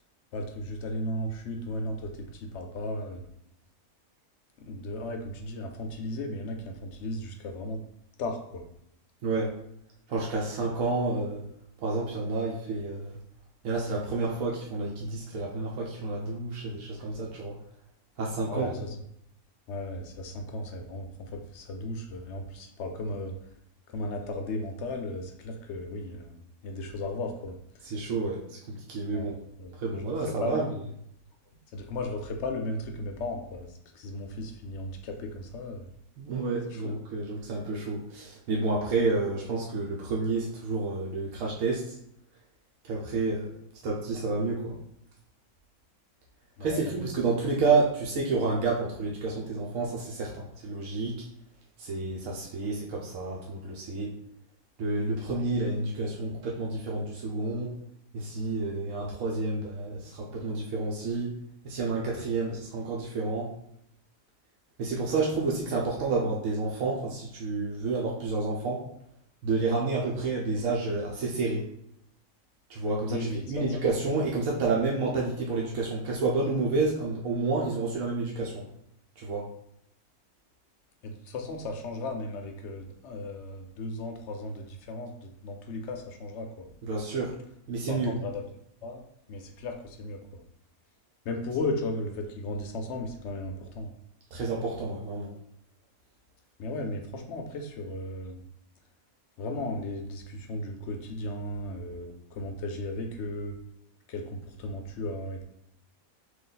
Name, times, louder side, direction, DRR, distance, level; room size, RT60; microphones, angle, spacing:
voice 1, 0.3-3.3 4.6-7.8 8.2-8.7 18.5-18.9 19.7-23.4 23.9-27.6 29.1-29.3 29.6-30.7 31.7-35.9 36.7-36.9 46.6-47.1 73.1-73.7 81.0-86.7 87.9-88.5 88.8-89.0 89.3-90.4 91.3-93.9 96.6-98.4 99.4-103.6 104.1-105.4, left 1 dB, 65° left, 4 dB, 0.7 m, -35 dB
voice 2, 9.2-9.5 10.1-11.4 11.8-13.2 13.6-17.5 18.2-18.7 27.8-29.4 29.7-30.7 36.2-41.9 42.8-43.5 43.8-44.8 46.6-51.2 51.8-54.1 54.8-57.7 58.1-61.3 61.6-63.5 64.8-68.9 69.4-71.7 72.7-78.6 79.2-79.5 86.8-87.3 87.7-88.1 94.3-95.3, right 3 dB, 70° right, -3 dB, 1.0 m, -30 dB
3.2 x 2.6 x 3.8 m, 0.73 s
omnidirectional pair, 1.5 m